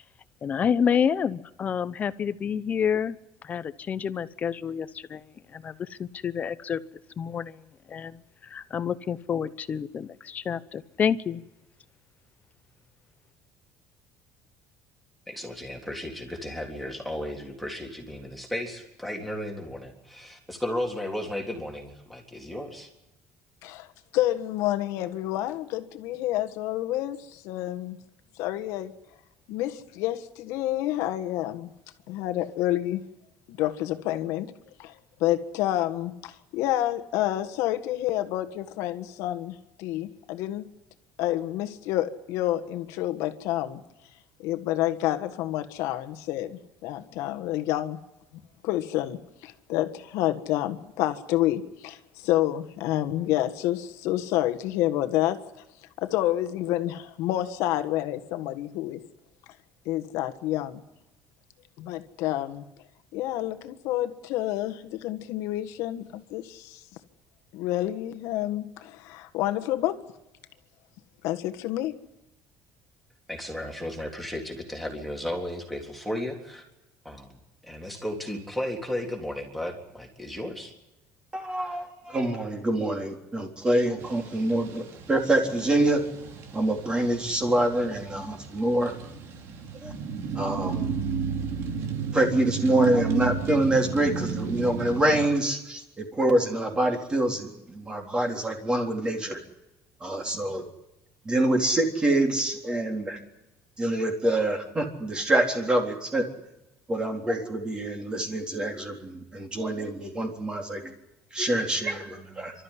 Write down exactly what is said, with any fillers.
And I am, I am. Um, happy to be here. I had a change in my schedule yesterday, and I listened to the excerpt this morning, and I'm looking forward to the next chapter. Thank you. Thanks so much, Ann. Appreciate you. Good to have you here as always. We appreciate you being in the space bright and early in the morning. Let's go to Rosemary. Rosemary, good morning. Mike is yours. Good morning, everyone. Good to be here as always. Um, sorry I missed yesterday. I, um, I had an early doctor's appointment. But um, yeah, uh, sorry to hear about your friend's son, D. I didn't, I missed your, your intro, but um, yeah, but I got it from what Sharon said, that um, a young person that had um, passed away. So um, yeah, so so sorry to hear about that. I thought it was even more sad when it's somebody who is is that young. But um, yeah, looking forward to the continuation of this really um, wonderful book. That's it for me. Thanks so very much, Rosemary. Appreciate you. Good to have you here as always. Grateful for you. Um, and let's go to Clay. Clay, good morning, bud. Mike is yours. Good morning. Good morning. I'm Clay. I'm calling from Fairfax, Virginia. I'm a brain injury survivor and an entrepreneur. Um, pray for me this morning. I'm not feeling as great because, you know, when it rains, it pours and our body feels it. My body's like one with nature. Uh, so dealing with sick kids and dealing with uh, distractions of it. But I'm grateful to be here and listening to the excerpt and, and joining in with wonderful minds like Sharon Sharon.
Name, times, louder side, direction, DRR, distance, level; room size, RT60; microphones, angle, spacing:
voice 1, 0.4-3.2 3.4-6.8 7.2-7.6 7.9-11.4, left 7 dB, 30° left, 16 dB, 0.8 m, -28 dB
voice 2, 15.3-22.9 73.3-76.6 77.0-80.7, left 1 dB, ahead, 0 dB, 3.6 m, -34 dB
voice 3, 23.6-28.0 28.4-28.9 29.5-31.7 32.1-33.0 33.5-34.5 34.8-40.7 41.2-43.8 44.4-48.0 48.6-55.4 56.0-59.0 59.8-60.8 61.8-62.6 63.1-66.8 67.5-70.0 71.2-72.0, left 14 dB, 75° left, 8 dB, 1.6 m, -29 dB
voice 4, 81.3-86.0 86.5-88.9 89.8-89.9 90.3-90.9 92.1-99.4 100.0-100.6 101.3-103.2 103.8-106.3 106.9-110.9 111.3-112.5, right 1 dB, 15° right, 2 dB, 3.8 m, -26 dB
sound 1, 84.0-95.2, right 6 dB, 60° right, 3.0 m, -33 dB
29.5 x 13.5 x 9.9 m, 0.94 s
cardioid pair, 150°, 5 cm